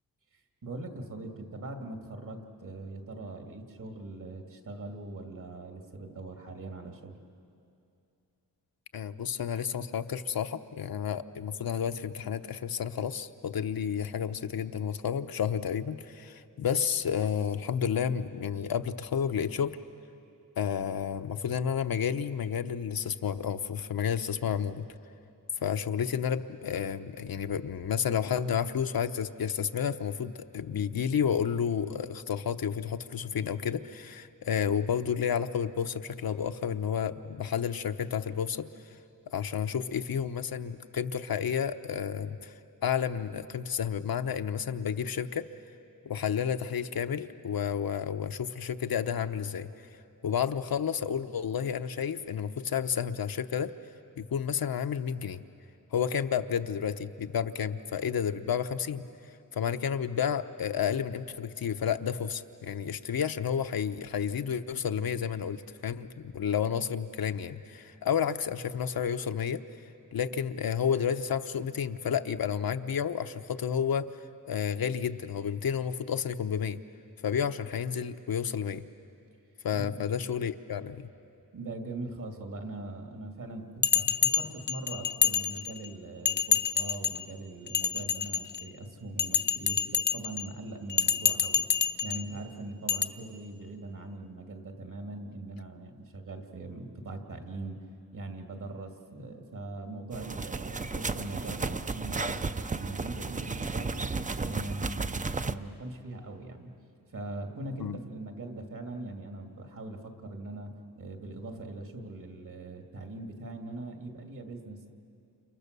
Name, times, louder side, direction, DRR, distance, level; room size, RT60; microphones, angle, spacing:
voice 1, 0.6-7.2 79.7-80.0 81.5-91.6 92.0-97.8 98.1-104.0 104.4-106.7 107.1-114.9, right 2 dB, 60° right, 3 dB, 2.8 m, -41 dB
voice 2, 8.9-19.8 20.6-24.9 25.6-38.7 39.3-42.5 42.8-45.5 46.0-49.7 50.2-53.7 54.2-55.4 55.9-59.0 59.5-69.6 70.1-74.1 74.4-76.8 77.2-78.8 79.6-81.1 107.8-108.0, left 8 dB, 75° left, 8 dB, 0.9 m, -31 dB
Bell, 83.8-85.9 86.2-87.2 87.7-88.7 89.2-90.4 90.9-92.2 92.9-93.0, left 7 dB, 30° left, 0.6 m, -27 dB
sound 1, 100.1-105.5, right 3 dB, 20° right, 0.5 m, -33 dB
30.0 x 29.0 x 6.9 m, 2.6 s
wide cardioid pair, 115°, 36 cm